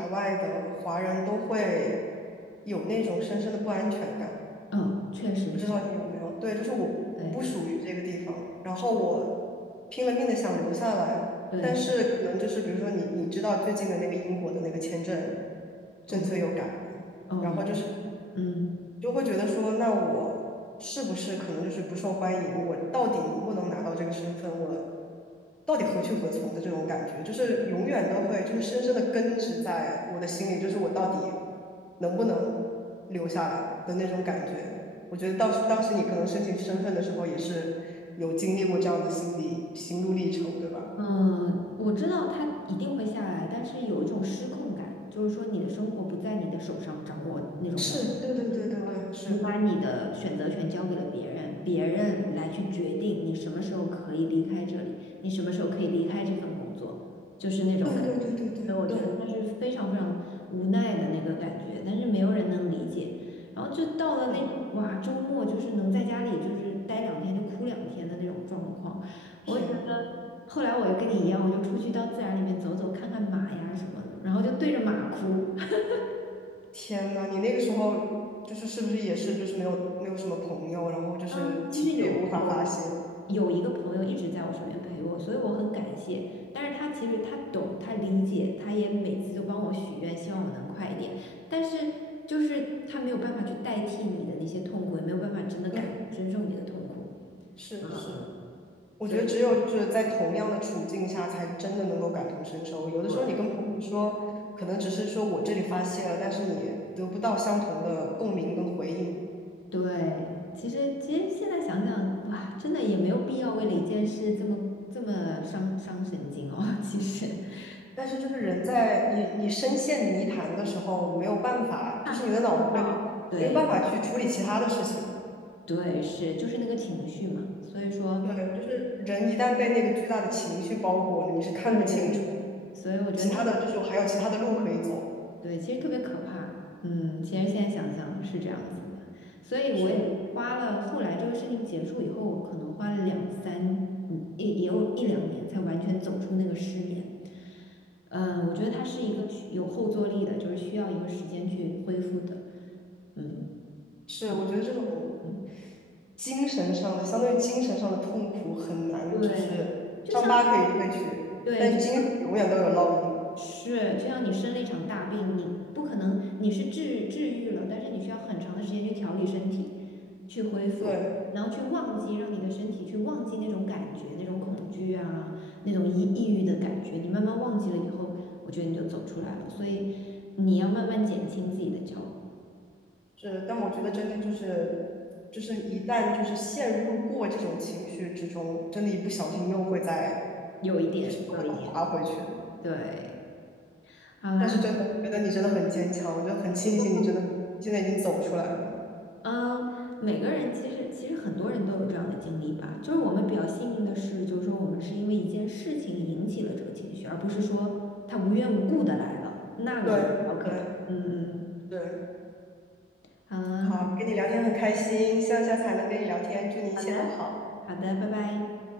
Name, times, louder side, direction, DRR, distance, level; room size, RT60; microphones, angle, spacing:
voice 1, 0.0-2.0 2.7-4.4 5.5-9.3 9.9-11.3 11.6-15.4 16.1-16.6 17.0-17.1 17.4-17.8 19.0-20.4 20.8-24.8 25.7-31.3 32.0-32.6 33.1-34.8 35.1-37.7 38.2-40.9 47.8-49.4 57.8-59.1 64.3-64.5 69.6-70.0 76.7-78.0 78.5-81.6 82.0-82.9 95.7-95.9 97.6-98.2 99.0-104.2 104.6-109.2 118.0-122.9 123.4-125.2 128.2-132.1 133.2-135.1 139.8-140.0 154.1-155.1 156.2-159.2 159.5-159.6 160.1-161.2 161.6-163.2 170.8-171.1 183.2-184.8 185.3-190.2 191.5-192.4 194.4-194.8 195.1-197.3 197.6-198.8 209.9-210.1 210.4-210.7 211.7-212.0 213.7-217.4, left 1 dB, 5° left, -3 dB, 0.9 m, -29 dB
voice 2, 4.7-5.7 7.2-7.4 11.5-11.8 16.1-16.3 17.3-17.6 18.3-18.7 41.0-48.1 48.5-48.9 49.3-56.9 57.4-58.1 58.7-60.2 60.5-70.1 70.5-76.1 81.3-82.7 83.3-86.2 86.5-92.0 92.3-97.1 97.8-98.3 99.1-99.2 103.1-103.4 109.7-114.6 114.9-118.1 122.0-122.2 122.7-123.0 123.3-123.6 125.7-128.3 131.6-133.4 135.4-136.6 136.8-140.1 140.3-143.8 144.1-147.6 148.1-152.3 153.2-153.5 154.3-154.4 155.2-155.4 159.1-159.7 160.1-160.3 161.5-162.1 163.4-169.7 170.3-171.0 171.3-180.1 180.4-182.1 190.6-191.7 192.6-193.2 193.9-194.7 196.6-197.0 199.2-207.8 208.1-210.6 210.9-211.4 213.3-213.9 216.8-217.1 217.7-218.5, left 1 dB, 85° left, 3 dB, 0.8 m, -30 dB
13.0 x 5.0 x 2.8 m, 2.1 s
head